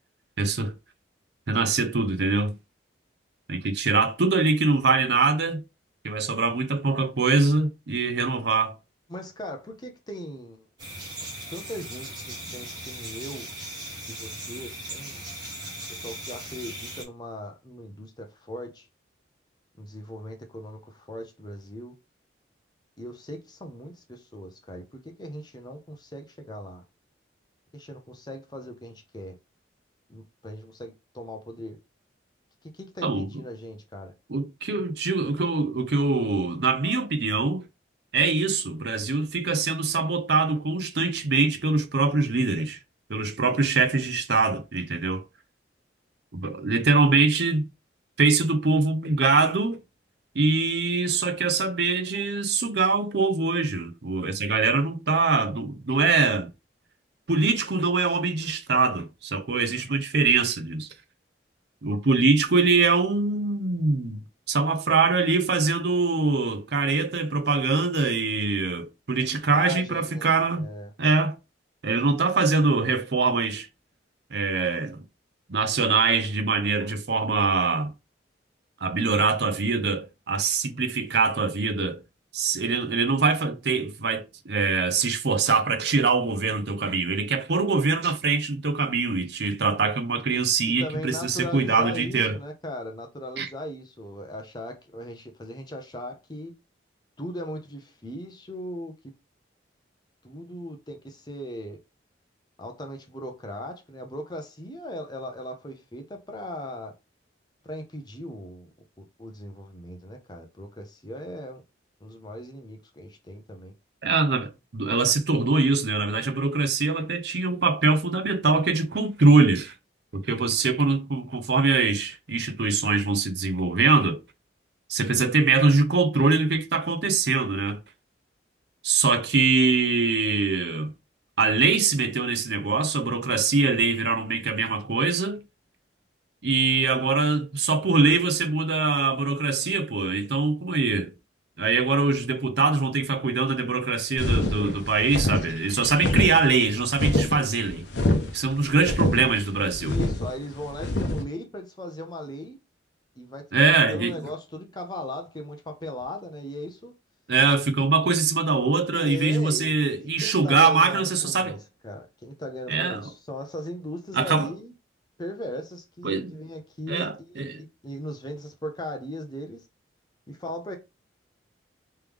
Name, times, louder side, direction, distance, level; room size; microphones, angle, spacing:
voice 1, 0.4-0.7 1.5-2.5 3.5-5.6 6.0-8.8 33.0-33.3 34.3-37.7 38.1-42.8 43.1-45.2 46.3-47.7 48.2-49.8 50.3-56.5 57.3-60.9 61.8-64.2 64.5-70.7 71.0-71.4 71.8-73.7 74.3-75.0 75.5-77.9 78.8-82.0 82.3-92.4 93.4-93.5 114.0-119.7 120.1-124.2 124.9-127.8 128.8-130.9 131.4-135.4 136.4-141.1 141.6-147.9 148.3-149.9 153.5-154.1 157.3-161.6 162.7-163.0 164.2-164.5 166.0-166.4 166.9-167.6, right 4 dB, 60° right, 0.6 m, -23 dB
voice 2, 9.1-10.7 11.5-13.5 14.1-15.2 15.9-18.9 19.8-21.9 23.0-26.8 27.7-29.4 30.1-31.8 32.6-34.1 69.3-70.9 90.7-96.5 97.2-98.9 100.2-101.8 102.6-106.9 107.7-111.6 112.0-113.7 149.8-152.6 153.2-156.9 158.9-159.9 160.2-161.6 161.8-164.7 165.2-169.6 170.3-170.8, equal, 25° left, 0.8 m, -38 dB
sound 1, 10.8-17.0, right 1 dB, 25° right, 1.3 m, -38 dB
sound 2, 144.2-151.2, left 1 dB, 75° left, 0.8 m, -26 dB
3.4 x 3.2 x 3.4 m
head